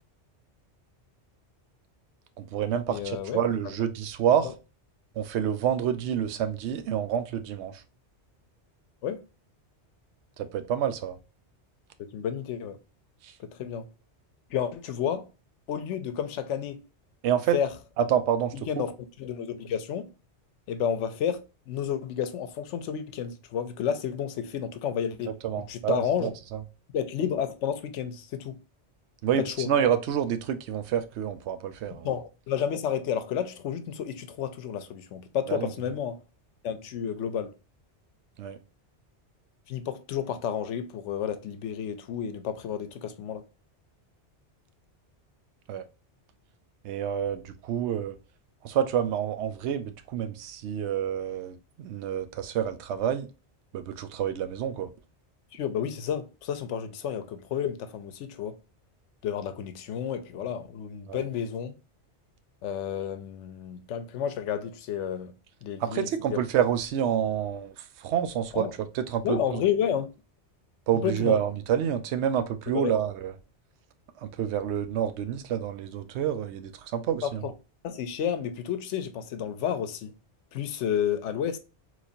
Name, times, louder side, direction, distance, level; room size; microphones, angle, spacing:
voice 1, 2.4-4.5 5.2-7.8 10.4-11.2 13.2-13.3 17.2-17.6 18.0-18.9 25.4-26.6 29.2-32.1 35.5-35.7 38.4-38.6 45.7-45.8 46.8-48.2 48.6-53.3 53.7-54.9 61.1-61.2 65.8-68.7 68.9-69.6 70.9-73.3 74.2-77.4, right 9 dB, 75° right, 0.8 m, -28 dB
voice 2, 2.9-3.4 4.4-4.5 9.0-9.2 12.0-12.8 13.4-13.9 14.5-15.3 15.7-16.8 17.5-17.7 18.7-20.1 20.7-25.3 25.7-26.3 26.9-28.6 29.4-29.7 31.9-36.2 36.6-37.5 39.7-43.4 55.5-58.6 59.2-61.7 62.6-65.3 65.6-66.4 68.5-68.7 69.2-70.1 70.9-71.4 72.7-72.9 77.2-77.5 77.8-80.1 80.5-81.6, left 8 dB, 90° left, 0.9 m, -31 dB
4.0 x 3.0 x 2.6 m
omnidirectional pair, 1.2 m